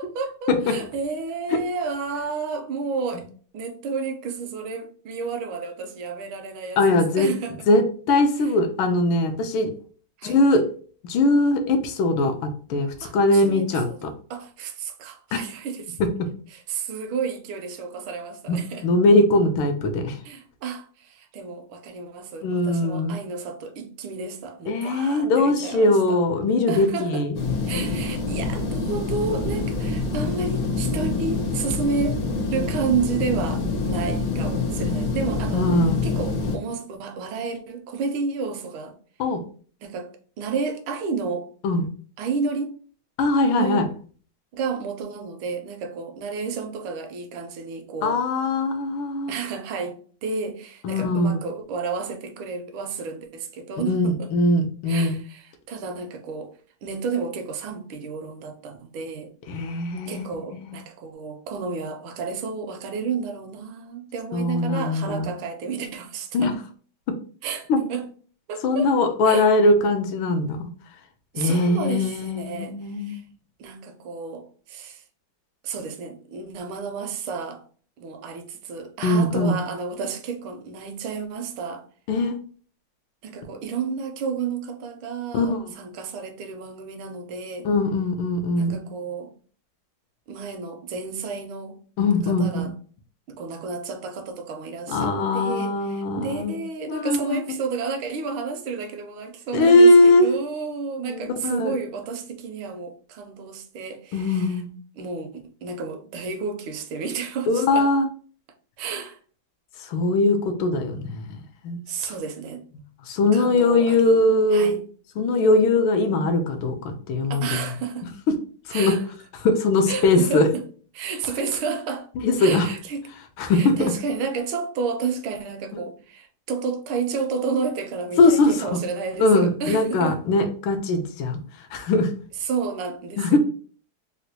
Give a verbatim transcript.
えー、あー、もう、ネットフリックスそれ見終わるまで私やめられないやあ、いや、つです。ぜ、絶対すぐ、あのね、私、はい。じゅう、じゅうエピソードあって2あ、日でじゅうエ見ちゃピソード。った。あ、ふつか。早いですね。すごい勢いで消化されましたの、ね。のめり込むタイプで。あ、でもわかります。う私も愛ん。の里一気見でした。えもうバーー、って見ちゃいどうしました。よう。見るべき。いや、どうどう、なんか、あんまり人に勧める感じではないかもしれない。でも、あの、あ結構おもし、わ笑えるコメディ要素が、あ、お、なんか、慣れ、愛の、うん。相乗りあ、はいはいはの、い。が元なので、なんかこう、ナレーションとかがいい感じに、こう、あ入って、あ、なんかうまうん、く笑わせてくれはするんですけど、うん、うん、うん。ただなんかこう、ネットでも結構賛否両論だったので、結え構なんかこう、好みは分かれそう、分かれるんだろうなって思いなそうながら腹んだ。抱えて見てました。そんな笑える感じなんだ。えそうですね。え、なんかこう、そうですね。生々しさもありつつ、うあ、あとは、んうん。あの、私結構泣いちゃいました。え、なんかこう、いろんな境遇の方がうん、参加されてる番組なので、うんうんうんうなんかん。こう、前の前妻のうんう方が、んうん。こう亡くなっちゃった方とかもいらっしゃって、で、あなんかそのエピソードが、なんか今話してるだけでも泣きそあ、えうなんですけえ、ど、なんかすごい私的にはもう感動して、うん。もうなんかもう大号泣して見てまうした。わー、そういうことだよね。そうですね。その感余動あり。は裕、い。その余裕が今あるかどうかっていう問題。その、そのスペース、スペースは スペースが。結構確かになんかちょっと確かになんかこう、とと体調整えてから見そうたいそうそう。かもしれないです。うん。なんかね、ガチじゃん。そうなんですよ。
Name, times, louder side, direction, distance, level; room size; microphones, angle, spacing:
voice 1, 0.0-3.3 3.5-7.6 10.2-10.4 13.0-16.0 16.5-18.9 20.2-26.2 26.7-27.3 27.7-32.2 32.5-35.7 36.0-39.0 39.8-41.5 42.2-42.7 43.6-43.9 44.5-48.2 49.3-54.3 54.9-56.5 56.8-59.3 60.1-66.5 67.4-68.1 68.5-69.0 69.2-69.5 71.3-73.2 73.6-75.0 75.6-77.7 78.0-81.9 83.2-87.7 88.6-89.3 90.3-91.8 92.2-92.7 93.3-104.6 105.0-107.9 108.8-109.2 111.9-112.6 113.3-114.8 117.3-118.1 118.7-119.0 119.9-120.6 120.9-122.1 122.4-123.0 123.5-130.2 132.4-133.4, right 5 dB, 80° right, 1.3 m, -31 dB
voice 2, 6.8-7.3 7.7-9.7 10.2-10.6 11.0-12.3 12.7-14.1 15.3-15.4 18.5-20.2 22.4-23.2 24.7-27.4 35.5-36.0 39.2-39.4 41.6-41.9 43.2-43.8 48.0-49.3 50.8-51.4 53.9-55.2 59.5-60.7 64.3-65.3 66.3-66.5 67.7-67.8 68.6-70.7 71.4-73.2 79.0-79.6 82.1-82.4 85.3-85.8 87.6-88.8 92.0-92.7 94.9-96.6 96.9-97.4 99.5-100.3 101.1-101.7 104.1-104.7 107.5-108.1 109.8-112.1 113.1-114.7 115.2-117.6 118.7-118.9 119.4-120.5 122.2-122.7 123.4-123.9 128.2-128.8 129.2-131.4 131.7-132.1 133.2-133.4, left 2 dB, 80° left, 1.4 m, -21 dB
sound 1, 27.3-36.6, left 3 dB, 60° left, 1.0 m, -26 dB
4.1 x 2.2 x 2.7 m
omnidirectional pair, 2.3 m